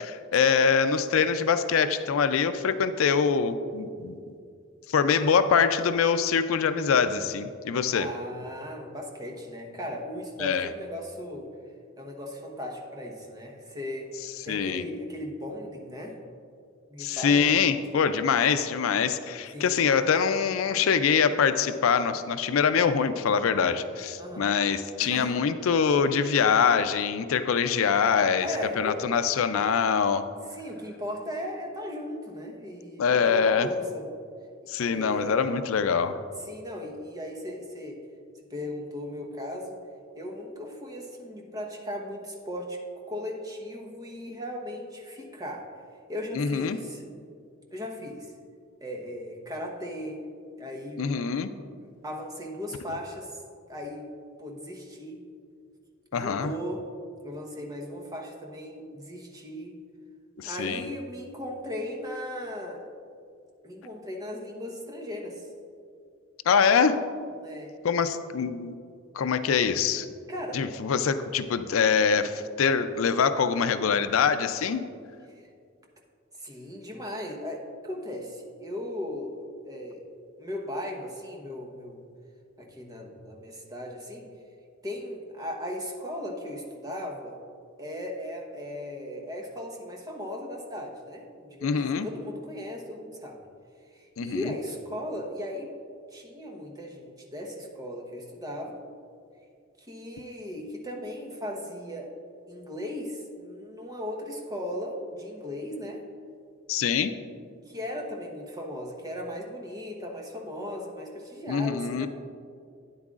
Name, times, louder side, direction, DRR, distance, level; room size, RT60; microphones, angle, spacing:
voice 1, 0.0-4.2 4.9-8.1 10.4-10.7 14.5-14.8 17.0-30.2 33.0-33.7 34.7-36.2 46.3-46.8 51.0-51.5 56.1-56.5 60.4-60.8 66.5-67.0 67.8-68.7 69.1-70.1 70.5-74.8 91.6-92.1 94.2-94.5 106.7-107.1 111.5-112.1, left 6 dB, 80° left, 10 dB, 0.4 m, -24 dB
voice 2, 7.9-11.5 12.0-16.2 16.9-17.5 19.5-19.9 24.2-24.5 25.0-25.5 28.4-29.0 30.5-34.1 34.9-35.4 36.4-38.0 38.5-39.8 40.2-45.6 46.1-47.0 47.7-48.3 48.8-50.2 50.6-51.1 52.0-53.4 53.7-54.1 54.4-55.2 56.1-56.9 57.2-59.7 60.4-62.8 63.6-65.5 67.4-67.8 70.3-70.6 75.3-75.5 76.4-80.0 80.4-82.0 82.6-84.3 84.8-87.4 87.8-93.4 93.9-95.7 96.1-98.8 99.8-102.1 102.5-106.0 107.7-112.1, left 1 dB, 20° right, 0 dB, 1.1 m, -37 dB
12.0 x 9.6 x 2.4 m, 2.3 s
head